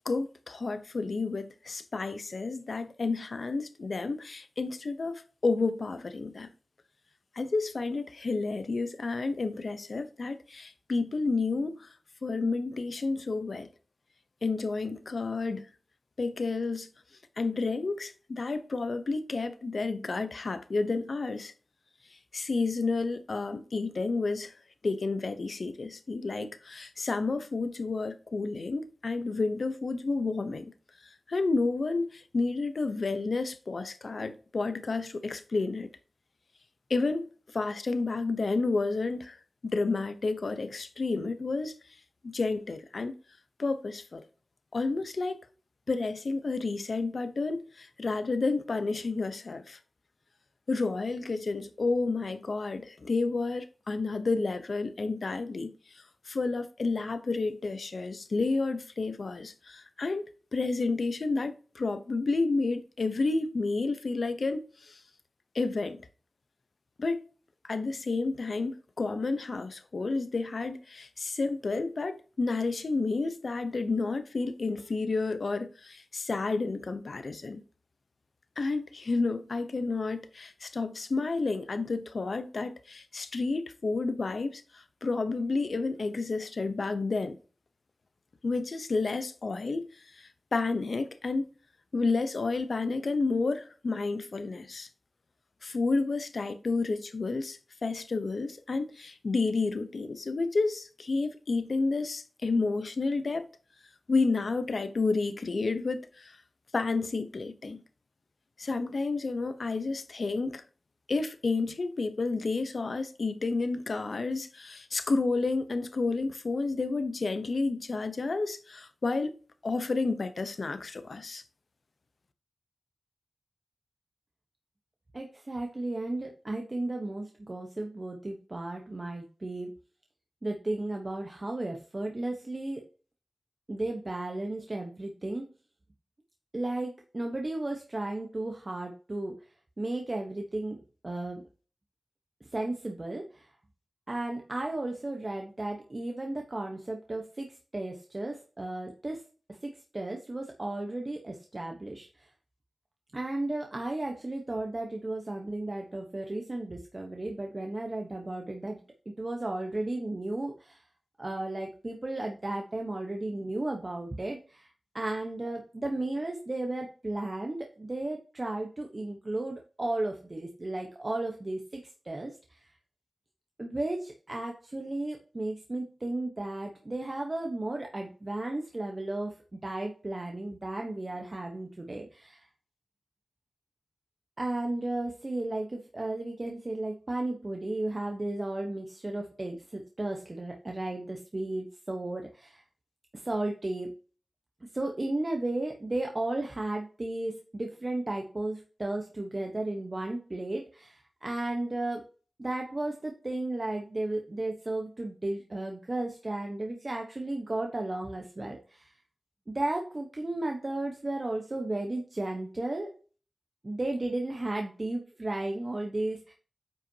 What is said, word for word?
cooked thoughtfully with spices that enhanced them instead of overpowering them. I just find it hilarious and impressive that people knew fermentation so well, enjoying curd, pickles, and drinks that probably kept their gut happier than ours. Seasonal um, eating was taken very seriously. Like summer foods were cooling and winter foods were warming. And no one needed a wellness postcard, podcast to explain it. Even fasting back then wasn't dramatic or extreme, it was gentle and purposeful, almost like pressing a reset button rather than punishing yourself. Royal kitchens, oh my god, they were another level entirely, full of elaborate dishes, layered flavors, and presentation that probably made every meal feel like an event. But at the same time, common households they had simple but nourishing meals that did not feel inferior or sad in comparison. And you know, I cannot stop smiling at the thought that street food vibes probably even existed back then, which is less oil, panic, and less oil, panic, and more mindfulness. Food was tied to rituals, festivals, and daily routines, which just gave eating this emotional depth we now try to recreate with fancy plating. Sometimes, you know, I just think if ancient people they saw us eating in cars, scrolling and scrolling phones, they would gently judge us while offering better snacks to us. Exactly, and I think the most gossip worthy part might be the thing about how effortlessly they balanced everything. Like nobody was trying too hard to make everything uh, sensible. And I also read that even the concept of six testers, uh, this six test was already established. And uh, I actually thought that it was something that of a recent discovery, but when I read about it, that it was already new. Uh, like people at that time already knew about it, and uh, the meals they were planned, they tried to include all of these, like all of these six tests, which actually makes me think that they have a more advanced level of diet planning than we are having today. And uh, see, like if uh, we can say like pani puri, you have this all mixture of tastes, taste, right? The sweet, sour, salty. So in a way, they all had these different type of taste together in one plate, and uh, that was the thing. Like they w- they served to di- uh, guests, and which actually got along as well. Their cooking methods were also very gentle. They didn't had deep frying all these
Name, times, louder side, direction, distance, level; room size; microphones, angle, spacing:
voice 1, 0.0-6.5 7.4-11.9 12.2-13.7 14.4-15.7 16.2-16.9 17.4-21.5 22.3-24.5 24.8-30.7 31.3-35.9 36.9-37.3 37.5-39.4 39.6-41.7 42.2-43.1 43.6-44.2 44.7-45.4 45.9-49.8 50.7-55.7 56.3-60.2 60.5-65.0 65.5-66.0 67.0-67.2 67.6-77.6 78.6-87.4 88.4-89.8 90.1-91.5 91.9-94.9 95.6-103.4 104.1-106.4 106.7-107.8 108.6-110.6 111.1-119.3 119.6-121.4, left 3 dB, 75° left, 0.8 m, -30 dB
voice 2, 125.1-129.7 130.4-132.8 133.7-135.5 136.5-139.3 139.8-141.4 142.5-143.5 144.1-149.2 149.6-152.3 153.1-158.8 159.1-160.8 161.2-164.7 164.9-172.3 173.6-179.3 179.6-182.5 184.4-192.6 193.1-193.9 194.7-202.0 202.4-208.9 209.5-212.9 213.6-216.3, right 2 dB, 40° right, 1.1 m, -34 dB
9.2 x 5.6 x 2.9 m
wide cardioid pair, 50°, 0 cm